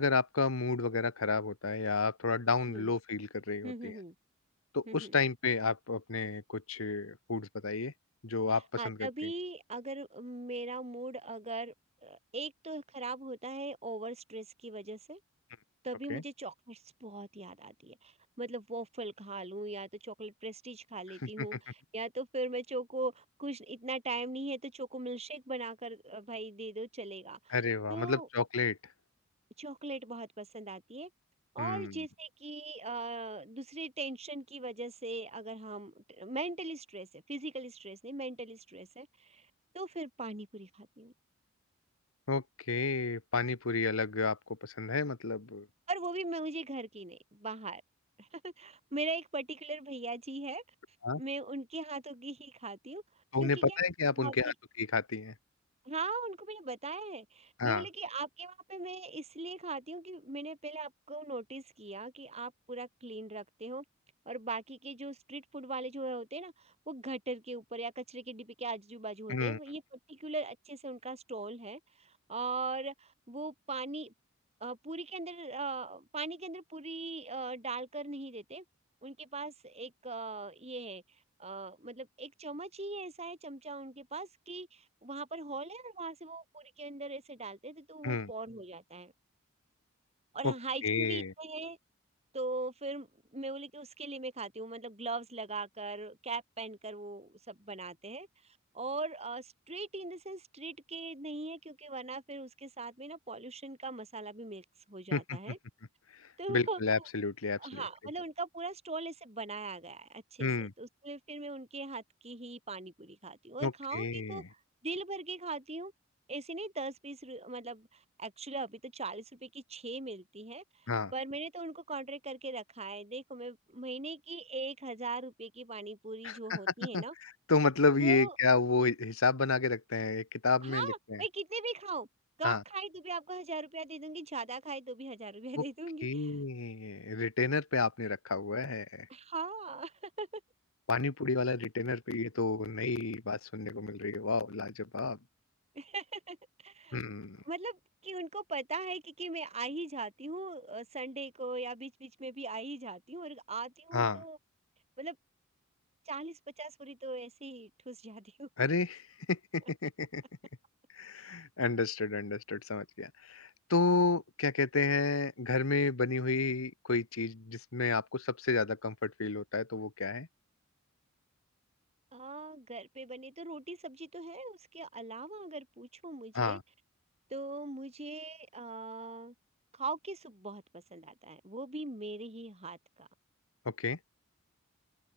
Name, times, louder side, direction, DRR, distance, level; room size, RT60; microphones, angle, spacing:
voice 1, 0.0-4.0 4.7-7.9 8.2-9.1 16.1-16.2 21.2-21.5 27.5-28.8 31.6-31.9 42.3-45.7 51.0-51.2 53.3-55.3 57.6-57.8 69.3-69.6 88.0-88.3 90.4-90.5 90.8-91.3 105.1-105.5 106.5-107.8 110.4-110.7 113.6-114.4 120.9-121.1 126.2-126.6 126.9-131.2 132.4-132.6 135.6-135.7 136.0-139.1 140.9-145.2 146.9-147.4 153.9-154.2 158.6-159.0 159.3-160.2 161.0-170.3 176.3-176.6 183.6-184.0, left 4 dB, 85° left, 1.4 m, -31 dB
voice 2, 3.6-4.1 4.9-5.2 8.5-11.7 12.0-15.2 15.8-27.6 27.9-28.3 29.6-31.1 31.5-39.4 39.7-41.1 45.9-47.8 48.2-50.6 51.1-53.0 53.4-53.8 54.2-54.5 55.8-63.8 64.3-74.1 74.6-78.6 79.0-81.0 81.4-89.1 90.3-91.8 92.3-93.1 93.3-98.3 98.7-105.6 106.4-107.1 107.6-114.4 114.8-115.9 116.3-120.6 121.1-127.1 128.0-128.3 130.6-132.1 132.4-136.4 139.1-140.4 145.8-146.4 146.6-147.0 147.4-154.4 155.0-155.2 156.1-158.5 172.1-176.6 177.3-179.3 179.7-183.1, right 3 dB, 30° right, 5.9 m, -40 dB
open air
head